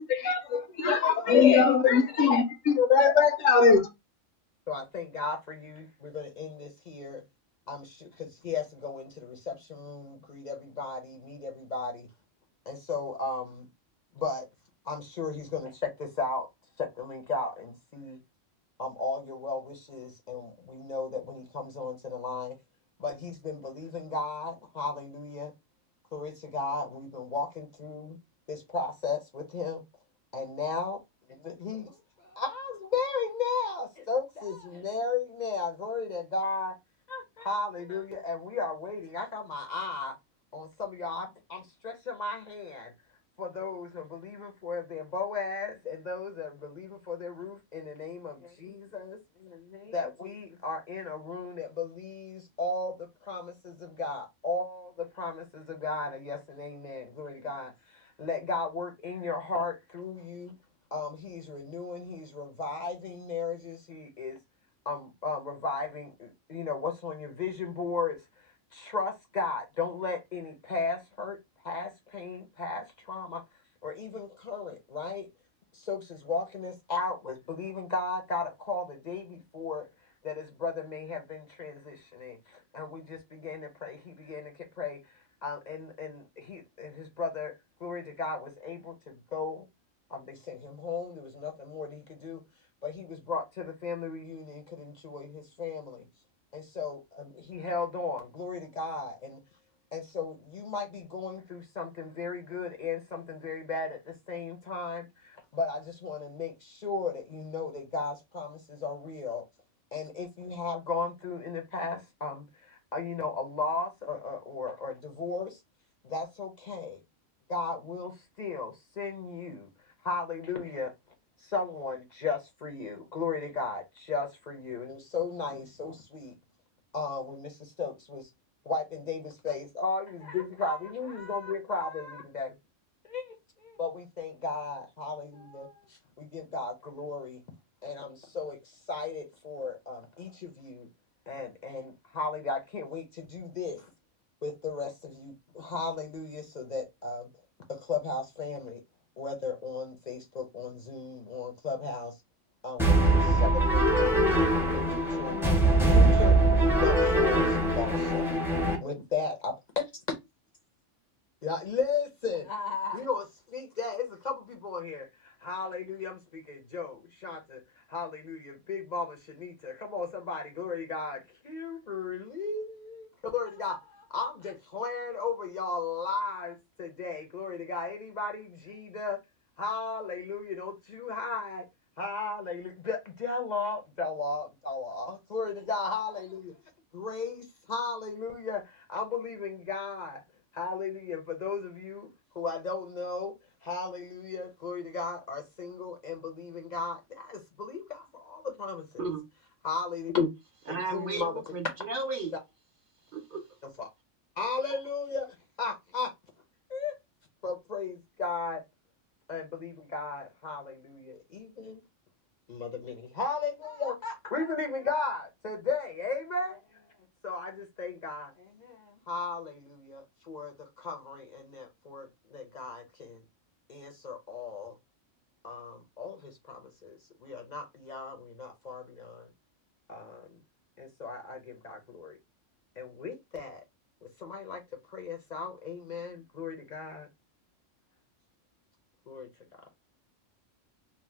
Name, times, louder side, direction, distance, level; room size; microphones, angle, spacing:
voice 1, 0.0-3.9, left 5 dB, 80° left, 1.0 m, -21 dB
voice 2, 4.7-7.2 7.7-12.1 12.7-13.7 14.1-14.5 14.8-16.5 16.8-18.2 18.8-22.6 23.0-25.5 26.1-28.2 28.5-29.8 30.3-31.0 31.3-36.8 37.1-40.2 40.5-42.9 43.4-60.6 60.9-64.4 64.9-71.4 71.6-73.4 73.8-75.3 75.7-79.9 80.2-87.5 87.8-89.7 90.1-92.4 92.8-96.0 96.5-99.4 99.9-109.4 109.9-115.6 116.0-117.0 117.5-119.7 120.0-120.9 121.4-126.3 126.9-128.3 128.7-132.6 133.0-137.4 137.8-140.9 141.3-143.9 144.4-147.3 147.7-148.8 149.2-152.1 152.6-155.4 155.9-156.4 156.6-158.3 158.6-159.8 161.4-179.2 179.6-181.7 182.0-186.6 186.9-190.2 190.5-199.1 199.6-200.3 200.7-201.5 203.8-203.9 204.4-206.1 206.7-207.0 207.4-208.6 209.3-211.8 212.5-216.8 217.2-223.2 223.7-224.8 225.4-229.3 229.9-230.3 230.8-232.2 232.8-233.6 234.2-234.6 234.9-237.1 239.1-239.3, left 4 dB, 50° left, 0.5 m, -35 dB
sound 1, 152.8-158.8, right 1 dB, 5° right, 0.4 m, -23 dB
voice 3, 200.7-202.3 203.1-203.5, right 4 dB, 55° right, 0.6 m, -34 dB
2.7 x 2.1 x 3.1 m
omnidirectional pair, 1.3 m